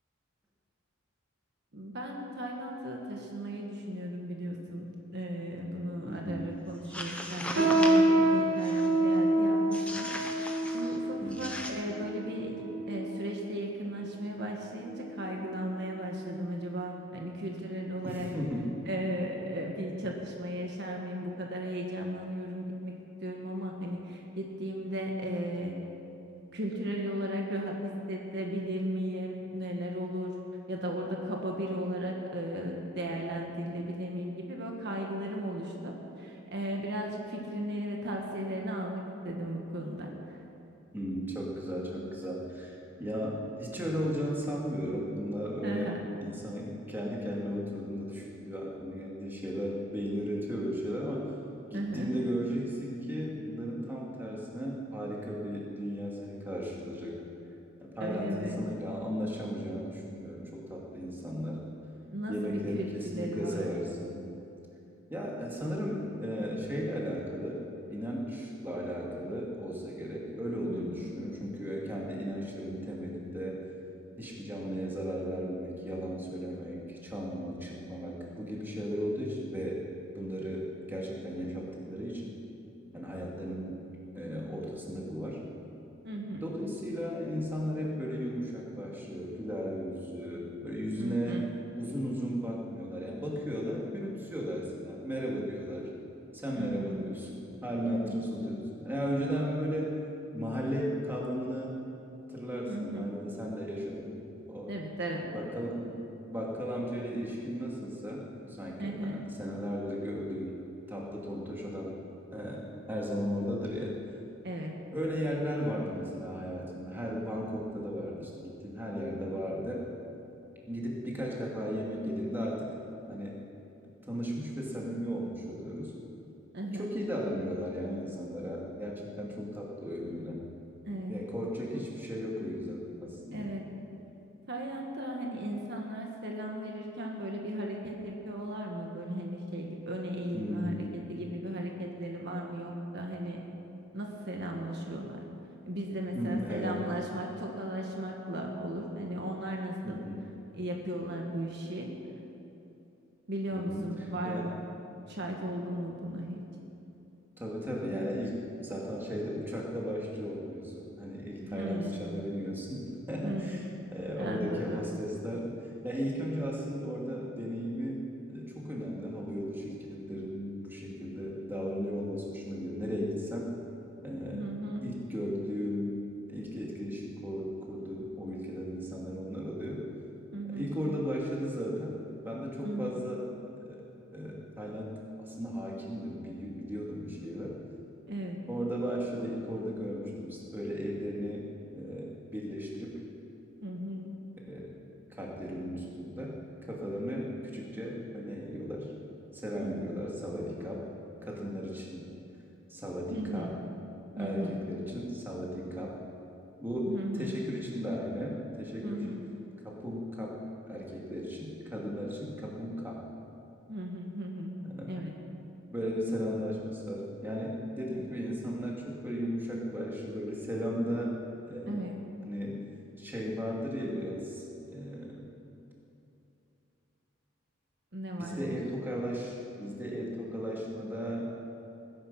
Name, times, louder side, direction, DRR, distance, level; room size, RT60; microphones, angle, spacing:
voice 1, 1.7-18.3 18.9-22.9 23.2-25.8 26.5-30.3 30.7-40.4 45.6-46.0 51.7-52.1 58.0-58.6 62.1-63.7 70.7-71.2 86.0-86.4 90.9-91.5 96.5-97.0 98.0-98.2 102.6-103.1 104.7-105.3 108.8-109.2 114.4-114.7 126.5-126.9 130.9-131.2 133.3-133.7 134.5-143.4 143.9-145.3 145.6-150.0 150.5-151.9 153.3-154.6 155.0-156.4 161.4-162.1 163.2-163.8 164.2-164.9 174.3-174.9 180.3-180.7 182.6-183.0 188.1-188.4 193.6-194.1 199.5-200.0 203.1-203.5 204.2-204.6 206.8-207.4 208.8-209.2 213.7-214.6 214.9-215.1 221.7-222.0 227.9-228.6, equal, 60° right, 1 dB, 1.5 m, -36 dB
voice 2, 6.0-6.5 11.2-11.6 18.0-18.7 40.9-45.9 46.2-51.2 51.7-57.2 57.8-61.6 62.3-64.3 65.1-67.6 67.9-73.6 74.2-79.8 80.1-82.3 82.9-83.8 84.1-85.4 86.3-91.4 91.8-95.9 96.3-100.0 100.3-101.7 102.3-104.2 104.5-104.7 105.3-106.0 106.3-110.6 110.9-112.0 112.3-114.0 114.9-119.8 120.7-122.7 123.1-123.4 124.1-125.9 126.7-130.4 131.1-133.5 140.3-140.9 146.1-146.8 149.8-150.2 153.5-153.9 154.2-154.5 157.4-163.6 163.9-165.5 165.8-168.0 168.3-173.5 174.0-174.5 174.8-176.0 176.3-179.9 180.5-182.0 182.2-183.2 183.7-183.8 184.1-184.9 185.2-187.5 188.5-191.4 191.7-192.9 194.4-194.7 195.1-196.4 196.7-198.9 199.3-200.9 201.2-202.1 202.7-203.5 204.1-206.0 206.6-206.9 207.2-209.1 209.6-210.3 210.7-213.0 214.6-215.0 215.7-221.1 221.5-221.8 222.2-222.6 223.0-225.3 228.2-231.4, equal, 10° right, -3 dB, 2.5 m, -35 dB
Paper Interactions, 6.8-8.1 8.6-9.0 9.7-11.0 11.3-11.7, left 1 dB, 5° left, 1.1 m, -39 dB
sound 1, 7.6-13.2 13.9-14.0 14.8-15.1 15.5-15.6 16.3-16.4, right 1 dB, 75° right, 4.3 m, -27 dB
19.5 x 10.5 x 5.8 m, 2.8 s
head